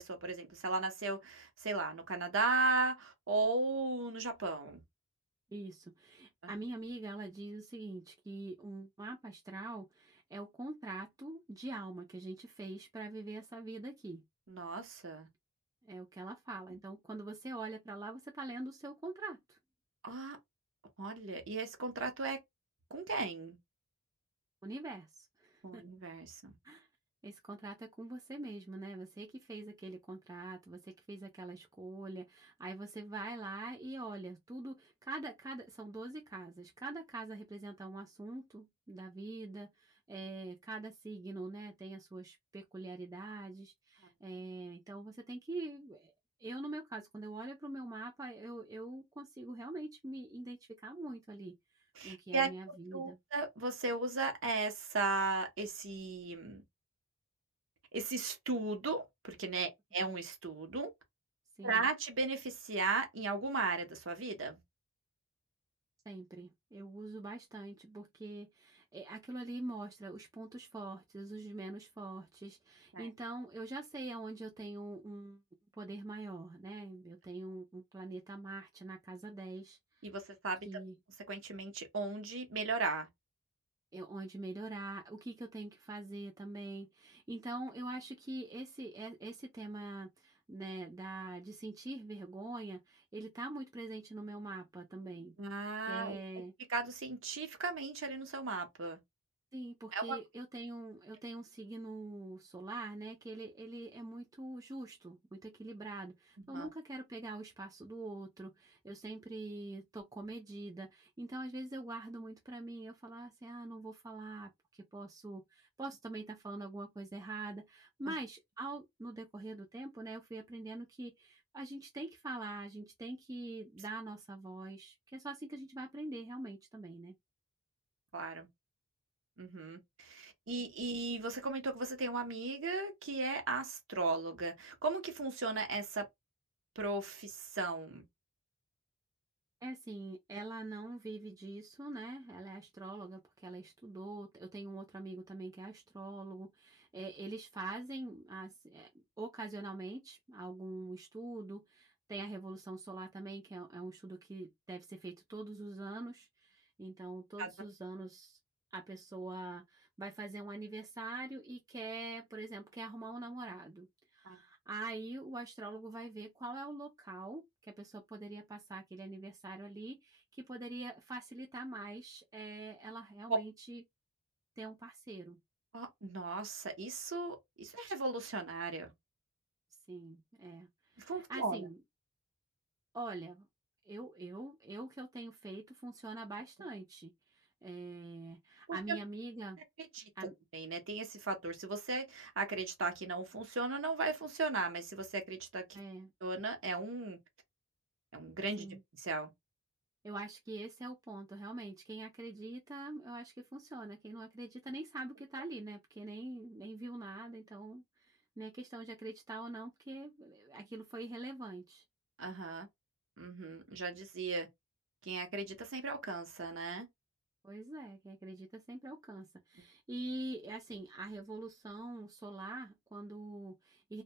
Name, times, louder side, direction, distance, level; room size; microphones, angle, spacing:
voice 1, 0.0-4.8 6.4-6.5 14.5-15.3 20.0-20.4 21.0-22.4 22.9-23.6 25.6-26.5 52.0-52.5 52.9-56.6 57.9-60.9 61.6-64.6 72.9-73.1 80.0-80.8 81.3-83.1 95.4-96.2 96.7-99.0 99.9-100.2 106.5-106.7 118.1-118.2 128.1-128.5 129.4-136.1 136.8-138.0 157.4-157.5 164.2-164.4 173.3-173.4 175.7-178.9 181.1-181.6 188.7-189.0 189.9-190.1 190.5-195.8 196.2-197.2 198.1-198.7 199.0-199.3 212.2-212.7 213.2-214.5 215.0-216.9, right 3 dB, 65° right, 0.7 m, -36 dB
voice 2, 5.5-14.2 15.8-19.6 24.6-25.8 26.6-26.9 27.2-46.1 46.4-51.5 52.0-53.2 61.6-61.9 66.1-75.4 75.8-79.8 80.7-81.0 83.9-95.4 95.9-96.5 99.5-127.1 139.6-148.9 149.2-158.4 158.7-163.9 164.1-173.8 174.6-175.4 179.9-180.7 180.9-181.8 182.9-183.5 183.9-187.1 187.6-189.6 190.2-190.3 195.7-196.1 198.6-198.8 200.0-211.8 217.4-224.0, right 2 dB, 15° right, 0.3 m, -45 dB
2.1 x 2.1 x 2.7 m
head